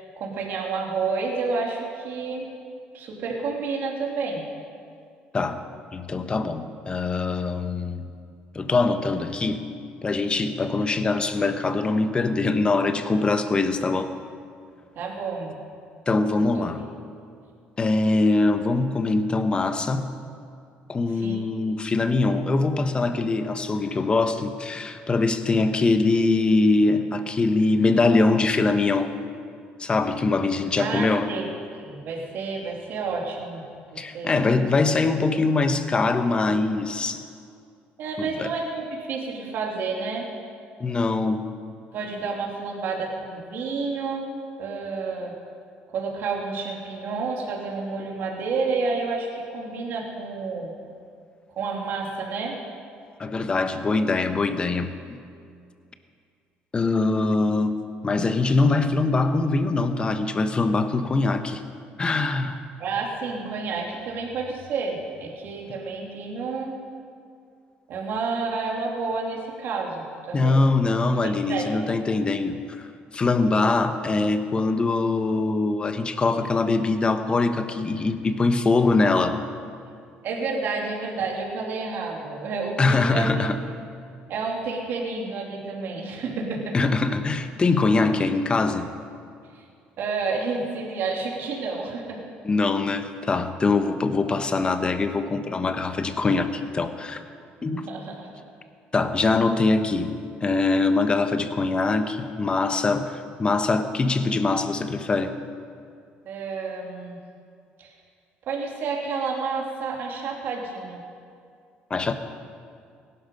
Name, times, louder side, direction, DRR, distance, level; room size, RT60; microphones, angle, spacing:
voice 1, 0.0-2.4 2.9-4.4 15.0-15.6 16.4-16.6 21.2-21.4 30.8-31.5 31.7-34.3 38.0-40.3 41.9-44.3 44.6-45.3 45.9-50.7 51.6-52.6 62.8-66.7 67.9-70.6 71.2-71.7 80.2-83.8 84.3-86.9 89.5-89.6 90.0-92.2 97.7-98.3 106.2-107.2 107.8-107.9 108.5-111.0, right 4 dB, 65° right, 0 dB, 2.6 m, -30 dB
voice 2, 5.9-8.1 8.5-9.6 10.0-14.1 16.1-16.8 17.8-20.1 20.9-29.1 29.8-31.3 34.0-37.2 38.2-38.5 40.8-41.4 53.2-55.2 56.7-61.6 62.0-62.6 70.3-72.9 73.1-79.4 82.8-83.6 86.7-88.9 92.4-97.2 97.6-97.9 98.9-100.1 100.4-105.4 111.9-112.1, left 3 dB, 25° left, 9 dB, 1.0 m, -23 dB
17.5 x 11.5 x 5.3 m, 2.3 s
cardioid pair, 110°, 4 cm